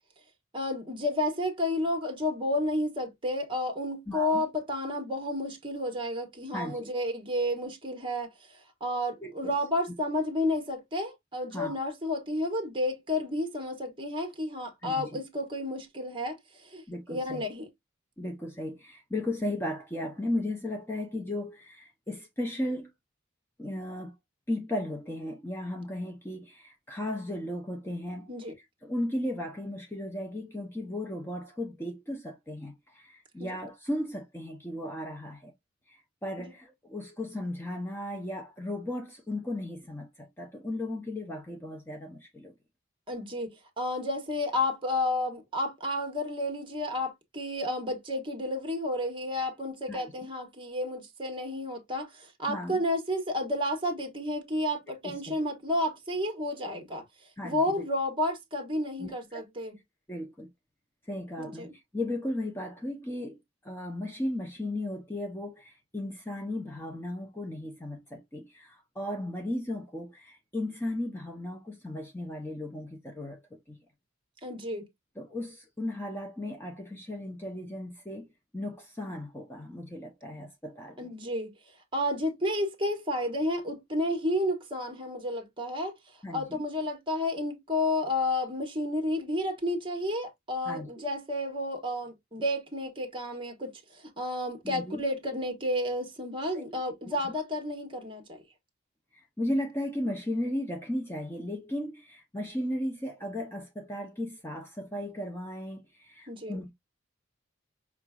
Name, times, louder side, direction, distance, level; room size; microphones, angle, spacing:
voice 1, 0.5-17.7 28.3-28.5 33.4-33.6 36.4-36.5 43.1-43.5 43.8-59.8 61.4-61.7 74.4-74.9 81.0-98.4 106.3-106.6, left 1 dB, 25° right, 1.3 m, -31 dB
voice 2, 4.1-4.4 6.5-6.9 9.2-9.5 11.5-11.7 14.8-15.2 16.9-17.4 18.2-22.9 23.6-24.1 24.5-28.3 28.8-35.5 35.9-42.5 49.9-50.3 52.5-52.8 55.0-55.3 57.4-57.6 59.0-59.4 60.1-60.5 61.1-63.4 63.6-73.8 75.2-81.0 86.2-86.6 90.7-91.0 94.6-95.0 96.5-96.8 97.1-97.3 99.1-106.7, left 1 dB, 10° left, 0.7 m, -36 dB
5.8 x 3.0 x 2.3 m
head